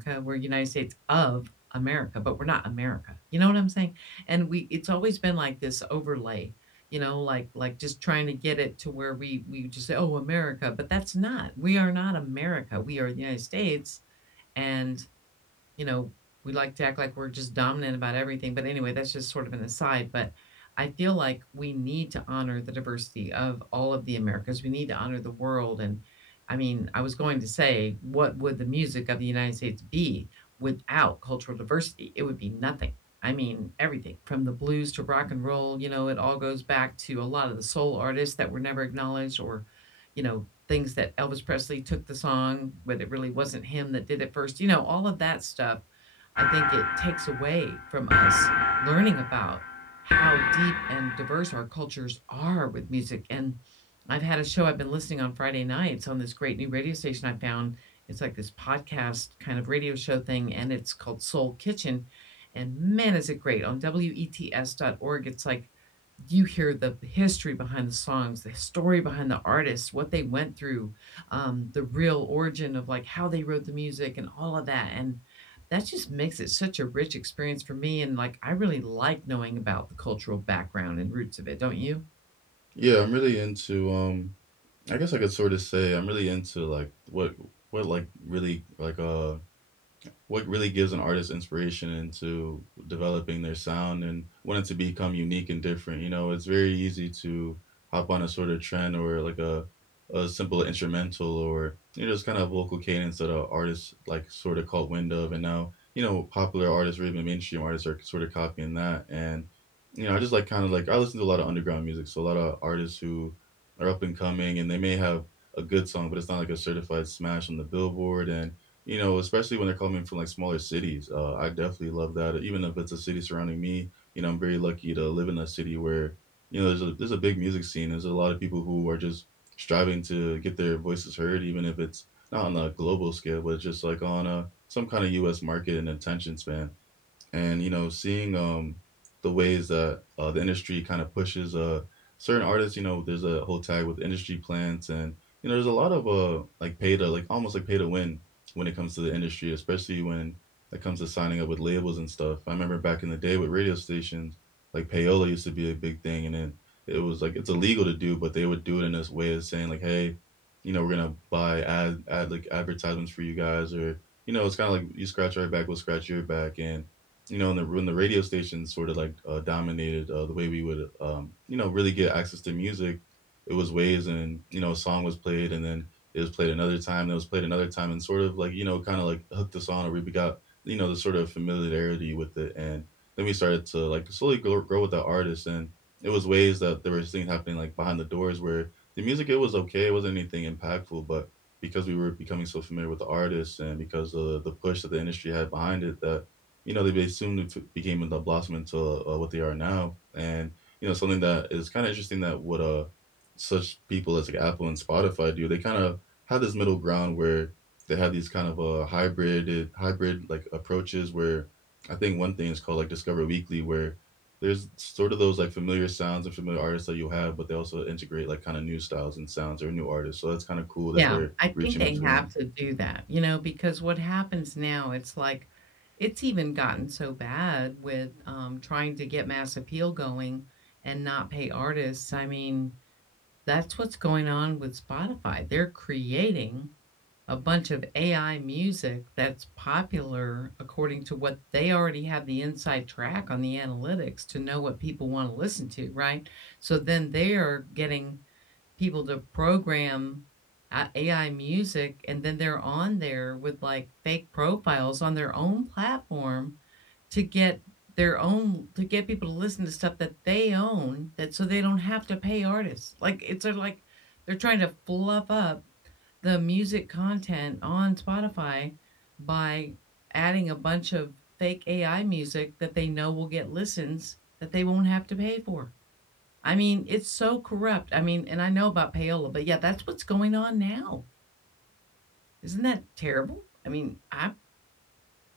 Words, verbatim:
America, we're United States of America, but we're not America. You know what I'm saying? And we it's always been like this overlay, you know, like like just trying to get it to where we we just say, "Oh, America," but that's not. We are not America. We are the United States, and you know, we like to act like we're just dominant about everything. But anyway, that's just sort of an aside. But I feel like we need to honor the diversity of all of the Americas. We need to honor the world. And I mean, I was going to say, what would the music of the United States be without cultural diversity? It would be nothing. I mean, everything from the blues to rock and roll, you know, it all goes back to a lot of the soul artists that were never acknowledged, or, you know, things that Elvis Presley took the song, but it really wasn't him that did it first. You know, all of that stuff, I think it takes away from us learning about how deep and diverse our cultures are with music. And I've had a show I've been listening on Friday nights on this great new radio station I found. It's like this podcast kind of radio show thing, and it's called Soul Kitchen. And man, is it great. On W E T S dot org, it's like you hear the history behind the songs, the story behind the artists, what they went through, um, the real origin of like how they wrote the music and all of that. And that just makes it such a rich experience for me. And like, I really like knowing about the cultural background and roots of it. Don't you? Yeah, I'm really into um I guess I could sort of say I'm really into like what what like really like uh what really gives an artist inspiration into developing their sound and wanting to become unique and different. You know, it's very easy to hop on a sort of trend or like a a simple instrumental or you know just kind of vocal cadence that an artist like sort of caught wind of, and now you know popular artists or even mainstream artists are sort of copying that. And you know I just like kind of like I listen to a lot of underground music, so a lot of artists who are up and coming and they may have a good song but it's not like a certified smash on the Billboard. And you know especially when they're coming from like smaller cities, uh, I definitely love that. Even if it's a city surrounding me, you know I'm very lucky to live in a city where you know there's a there's a big music scene. There's a lot of people who are just striving to get their voices heard, even if it's not on a global scale, but just like on a some kind of U S market and attention span. And you know, seeing um the ways that uh, the industry kind of pushes uh certain artists, you know, there's a whole tag with industry plants, and you know, there's a lot of uh like pay to like almost like pay to win when it comes to the industry, especially when it comes to signing up with labels and stuff. I remember back in the day with radio stations, like payola used to be a big thing, and then it was like it's illegal to do, but they would do it in this way of saying like, hey, you know, we're gonna buy ad ad like advertisements for you guys, or you know, it's kind of like you scratch our back, we'll scratch your back. And you know, in the when the radio stations sort of like uh, dominated uh, the way we would um, you know really get access to music, it was ways and you know a song was played and then it was played another time, and it was played another time, and sort of like you know kind of like hooked us on, or we got you know the sort of familiarity with it, and then we started to like slowly grow, grow with the artist. And it was ways that there was things happening like behind the doors where the music, it was okay, it wasn't anything impactful, but because we were becoming so familiar with the artists and because of the push that the industry had behind it, that you know they soon became the blossom into uh, what they are now. And you know something that is kind of interesting, that what uh such people as like Apple and Spotify do, they kind of have this middle ground where they have these kind of uh hybrid hybrid like approaches, where I think one thing is called like Discover Weekly, where there's sort of those like familiar sounds and familiar artists that you have, but they also integrate like kind of new styles and sounds or new artists. So that's kind of cool that Yeah, they're I think reaching they between. have to do that, you know, because what happens now, it's like it's even gotten so bad with um, trying to get mass appeal going and not pay artists. I mean, that's what's going on with Spotify. They're creating a bunch of A I music that's popular according to what they already have the inside track on the analytics to know what people want to listen to, right? So then they are getting people to program uh, A I music, and then they're on there with like fake profiles on their own platform to get their own to get people to listen to stuff that they own, that so they don't have to pay artists. Like it's a, like they're trying to fluff up the music content on Spotify by adding a bunch of fake A I music that they know will get listens that they won't have to pay for. I mean, it's so corrupt. I mean, and I know about payola, but yeah, that's what's going on now. Isn't that terrible? I mean, I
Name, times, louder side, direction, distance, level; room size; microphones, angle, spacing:
voice 1, 0.0-1.5 1.7-3.0 3.3-6.5 6.9-14.0 14.6-15.0 15.8-16.1 16.4-20.3 20.6-26.0 26.5-30.2 30.6-32.9 33.2-34.0 34.3-39.6 40.2-40.4 40.7-45.8 46.3-48.5 48.8-49.6 50.0-53.5 54.1-57.7 58.1-65.6 66.2-82.0 220.9-225.4 226.0-230.4 230.8-232.7 233.5-236.7 237.3-240.5 240.8-248.1 248.8-250.2 250.7-256.5 257.1-257.6 258.0-263.7 264.3-265.6 266.2-268.7 269.2-269.7 270.1-271.1 271.4-274.1 274.4-275.7 276.4-281.0 282.4-284.3, right 3 dB, 60° right, 0.8 m, -28 dB
sound 1, 46.4-51.6, left 5 dB, 50° left, 0.6 m, -25 dB
voice 2, 82.8-84.3 84.9-87.3 87.7-89.4 90.3-97.5 97.9-99.6 100.1-105.7 106.0-109.4 109.9-113.3 113.8-115.2 115.5-118.5 118.9-123.8 124.2-126.1 126.5-129.2 129.6-132.0 132.3-134.4 134.7-136.7 137.3-138.7 139.2-141.8 142.2-145.1 145.4-148.2 148.6-150.3 150.8-154.3 154.7-156.5 156.9-160.1 160.6-163.9 164.3-166.8 167.3-172.9 173.5-175.8 176.1-180.3 180.6-182.8 183.2-185.7 186.0-188.6 189.0-191.2 191.7-196.2 196.7-200.5 200.8-202.8 203.4-205.9 206.3-207.5 207.9-210.4 210.6-211.4 211.9-213.9 214.4-221.3 221.6-222.3, right 3 dB, 40° right, 0.5 m, -28 dB
4.9 x 2.6 x 2.4 m
head